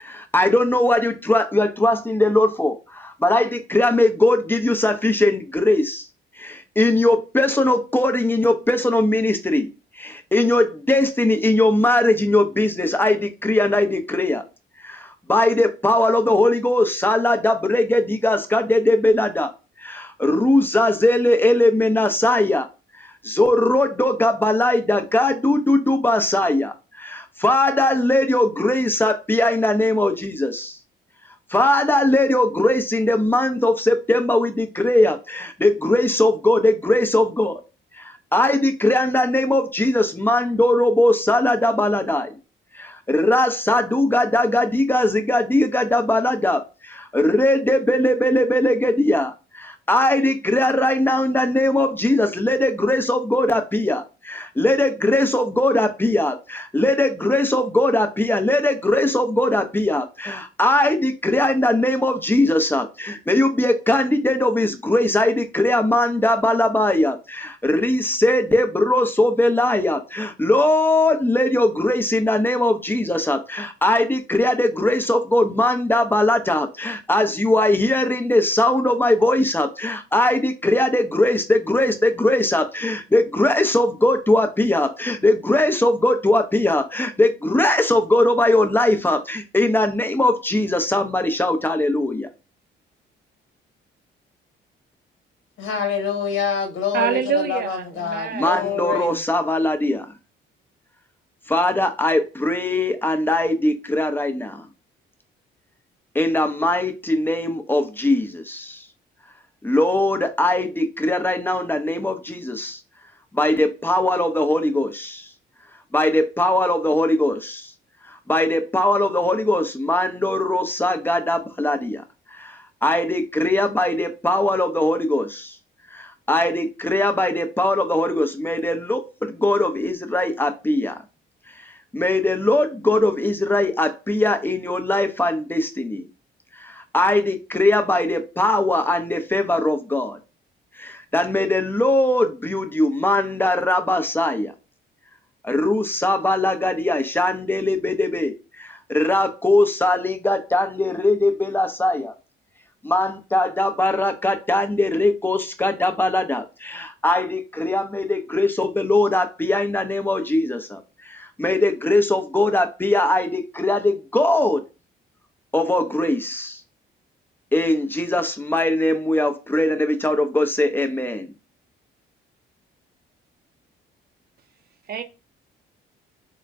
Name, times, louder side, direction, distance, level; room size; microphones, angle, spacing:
voice 1, 0.0-6.1 6.4-9.7 10.0-14.4 14.8-19.5 19.8-22.7 22.9-30.8 31.5-37.6 37.9-42.3 42.7-92.3 98.3-100.1 101.5-104.7 106.1-108.8 109.6-112.8 113.3-115.3 115.9-117.7 118.1-122.0 122.3-125.6 125.9-131.0 131.9-136.1 136.5-140.2 140.8-144.5 145.4-152.1 152.8-164.6 165.5-166.6 167.5-171.3, left 1 dB, 10° left, 0.6 m, -20 dB
voice 2, 95.6-99.2, left 7 dB, 80° left, 1.1 m, -26 dB
voice 3, 96.9-98.6 174.9-175.0, right 8 dB, 50° right, 0.6 m, -25 dB
3.8 x 2.2 x 3.4 m
cardioid pair, 90°, 20 cm